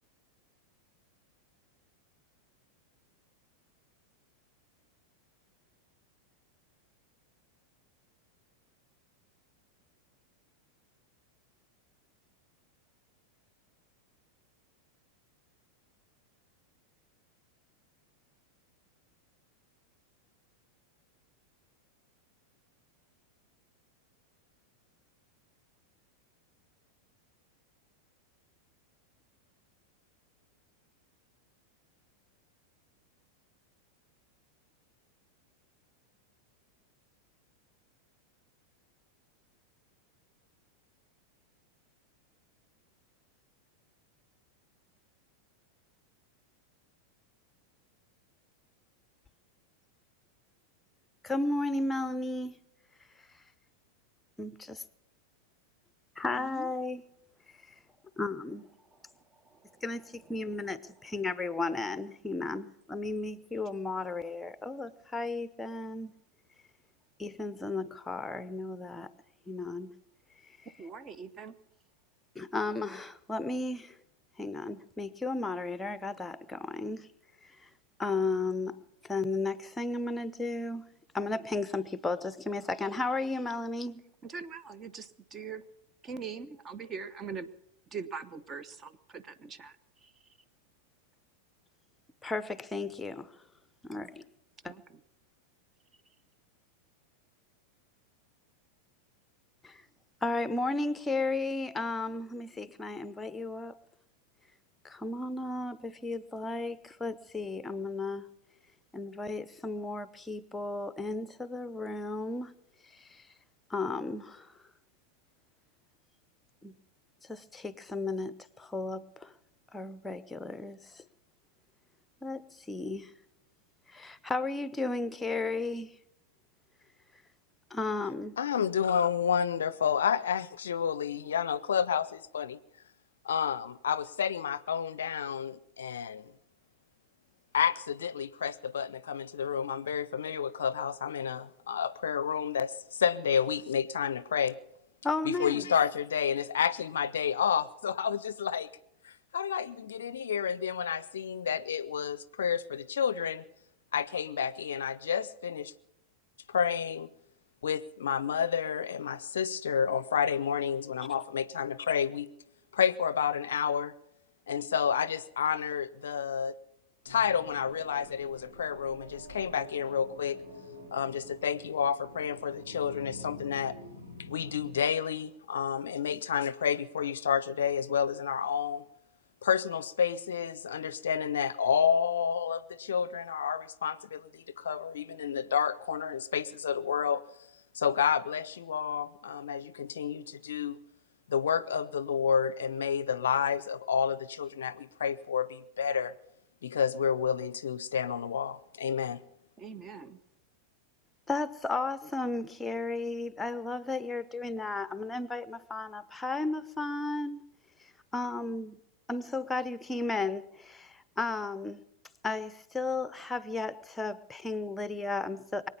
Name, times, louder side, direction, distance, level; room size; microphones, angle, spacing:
voice 1, 51.2-52.6 54.4-54.8 56.2-57.0 58.2-58.6 59.8-66.1 67.2-69.1 69.5-69.9 72.3-74.0 74.4-77.1 77.4-77.7 78.0-78.8 79.0-80.8 81.1-84.0 92.2-93.3 93.8-94.3 94.6-94.7 99.6-99.8 100.2-103.8 104.8-108.3 108.9-112.5 112.9-113.3 113.7-114.5 116.6-116.7 117.2-119.3 119.7-121.0 122.2-123.1 123.9-125.9 127.7-128.4 145.0-145.7 201.3-207.4 208.1-208.8 209.1-211.8 212.2-215.7, left 3 dB, 10° left, 0.7 m, -34 dB
voice 2, 56.3-56.7 59.0-59.8 60.3-60.4 70.8-71.5 84.2-85.6 86.0-87.5 87.9-89.8 90.0-90.1 94.6-95.0 199.6-200.2, right 5 dB, 25° right, 0.7 m, -42 dB
voice 3, 128.4-132.6 133.2-136.3 137.5-144.6 145.2-148.7 149.0-153.4 153.9-155.7 156.5-157.1 157.6-162.3 162.7-163.9 164.5-166.6 167.1-170.4 170.9-173.7 174.3-178.9 179.4-187.2 187.7-190.8 191.3-196.1 196.6-199.2, left 8 dB, 65° left, 0.5 m, -30 dB
sound 1, 167.0-174.7, left 1 dB, 75° right, 4.5 m, -47 dB
22.5 x 9.2 x 7.0 m
figure-of-eight pair, 90°, 0 cm